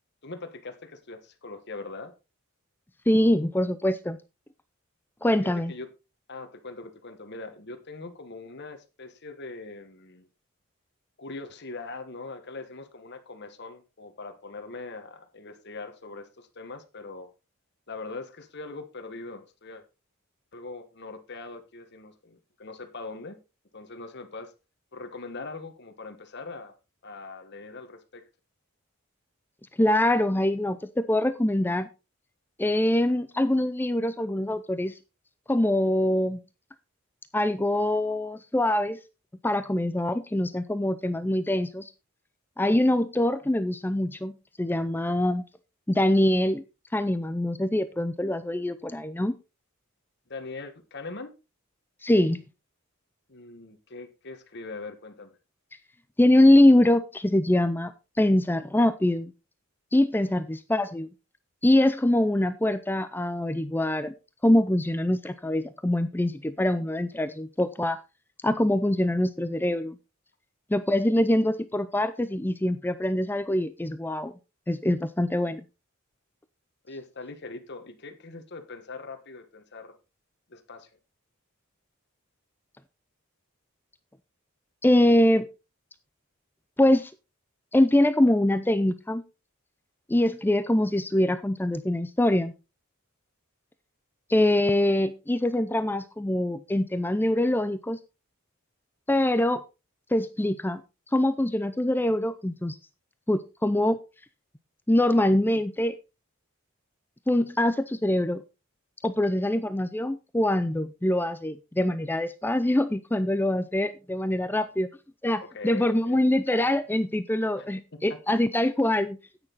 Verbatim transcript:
Tú me platicaste que estudiaste psicología, ¿verdad? Sí, por supuesto. Fíjate que Cuéntame. yo, ah, te cuento, que te cuento. Mira, yo tengo como una especie de mm, curiosidad, ¿no? Acá le decimos como una comezón, como para ponerme a investigar sobre estos temas, pero la verdad es que estoy algo perdido, estoy algo norteado aquí, decimos, como que no sepa dónde. Entonces, no sé si me puedes pues, recomendar algo como para empezar a, a leer al respecto. Claro, Jair, no, pues te puedo recomendar em, algunos libros, algunos autores como algo suaves para comenzar, que no sean como temas muy densos. Hay un autor que me gusta mucho, que se llama Daniel Kahneman, no sé si de pronto lo has oído por ahí, ¿no? Daniel Kahneman, Sí, mm, ¿qué, qué escribe? A ver, cuéntame. tiene un libro que se llama Pensar rápido y pensar despacio. Y es como una puerta a averiguar cómo funciona nuestra cabeza, como en principio para uno adentrarse un poco a, a cómo funciona nuestro cerebro. Lo puedes ir leyendo así por partes y, y siempre aprendes algo y es wow, es, es bastante bueno. Oye, está ligerito. ¿Y qué, qué es esto de pensar rápido y pensar despacio? Eh, pues él tiene como una técnica y escribe como si estuviera contándote una historia. Eh, y se centra más como en temas neurológicos, pero te explica cómo funciona tu cerebro, entonces, fu- cómo normalmente fun- hace tu cerebro o procesa la información cuando lo hace de manera despacio y cuando lo hace de manera rápido. O sea, Ok, de forma ok. muy literal, el título, eh, así tal cual.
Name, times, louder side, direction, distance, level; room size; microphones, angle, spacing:
voice 1, 0.2-2.1 5.4-5.9 6.3-10.3 11.2-17.3 17.9-19.8 20.5-23.4 23.7-24.5 24.9-26.7 27.0-28.2 50.3-51.3 53.3-55.4 76.8-80.0 80.5-80.9 115.4-116.2 117.6-117.7, left 3 dB, 50° left, 1.3 m, -41 dB
voice 2, 3.1-4.2 5.2-5.7 29.8-31.9 32.6-35.0 35.5-36.4 37.3-39.0 39.4-41.9 42.6-44.3 44.6-45.4 45.9-46.6 46.9-49.3 52.0-52.5 56.2-59.3 59.9-61.1 61.6-64.1 64.4-68.0 68.4-70.0 70.7-74.3 74.7-75.6 84.8-85.5 86.8-87.1 87.7-89.2 90.1-92.5 94.3-98.0 99.1-99.6 100.1-100.8 101.1-102.8 103.3-104.0 104.9-106.0 107.3-108.4 109.0-114.9 115.2-119.2, left 1 dB, 10° left, 0.5 m, -24 dB
9.8 x 9.0 x 4.0 m
head